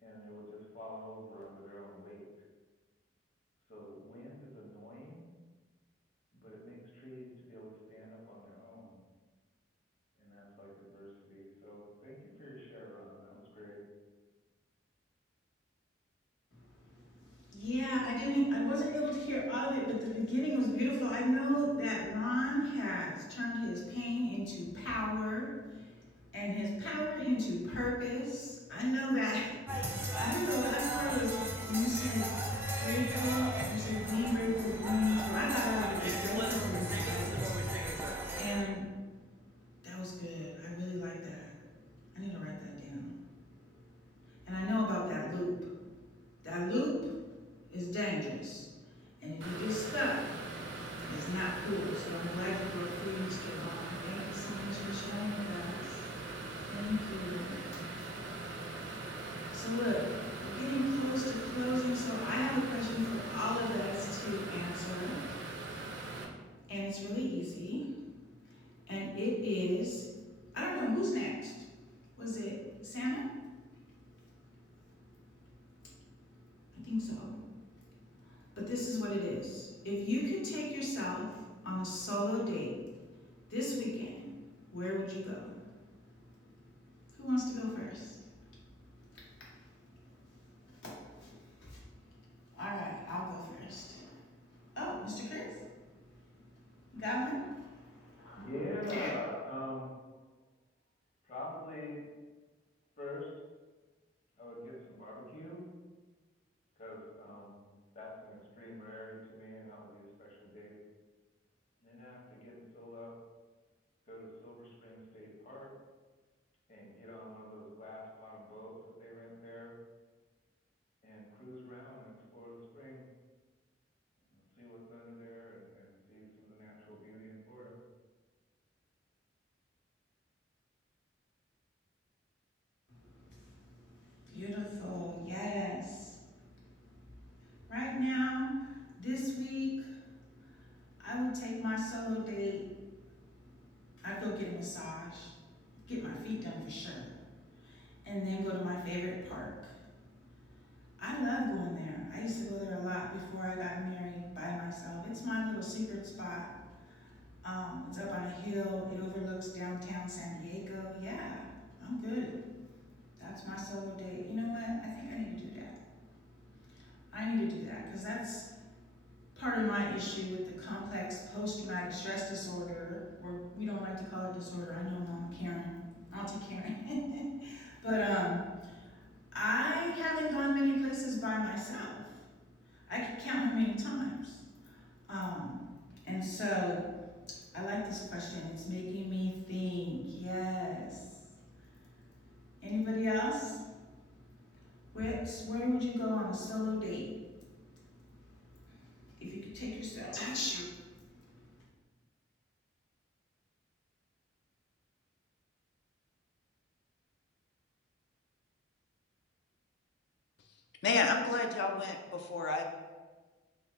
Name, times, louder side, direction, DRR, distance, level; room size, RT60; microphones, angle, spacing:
voice 1, 0.0-2.3 3.7-5.3 6.3-9.0 10.2-13.8 98.3-100.0 100.3-100.4 101.2-102.0 103.0-103.3 104.4-105.6 106.8-107.5 107.9-110.7 111.8-113.1 114.1-115.7 116.7-119.7 121.0-123.0 124.3-127.7, left 1 dB, 40° left, -3 dB, 0.9 m, -47 dB
voice 2, 16.6-26.1 26.3-32.4 32.7-38.8 39.1-39.3 39.6-43.7 44.2-46.1 46.4-56.2 56.6-65.3 66.0-68.1 68.4-74.6 74.9-75.1 75.8-76.0 76.3-84.3 84.6-86.2 86.6-88.6 88.9-91.8 92.1-92.3 92.5-96.5 96.9-98.5 98.8-99.1 132.9-137.1 137.4-140.0 140.4-143.0 143.8-147.2 147.5-165.9 166.5-168.7 169.0-182.2 182.7-191.9 192.1-192.2 192.6-193.8 194.5-197.1 197.3-197.9 198.4-200.6 201.2-201.5, left 1 dB, 90° left, -5 dB, 1.1 m, -37 dB
sound 1, 29.7-38.6, right 1 dB, 10° right, 0.3 m, -36 dB
sound 2, 49.4-66.3, right 2 dB, 85° right, 0.5 m, -42 dB
voice 3, 210.8-212.6, left 4 dB, 65° left, 4 dB, 0.3 m, -31 dB
3.5 x 2.1 x 4.3 m, 1.3 s
head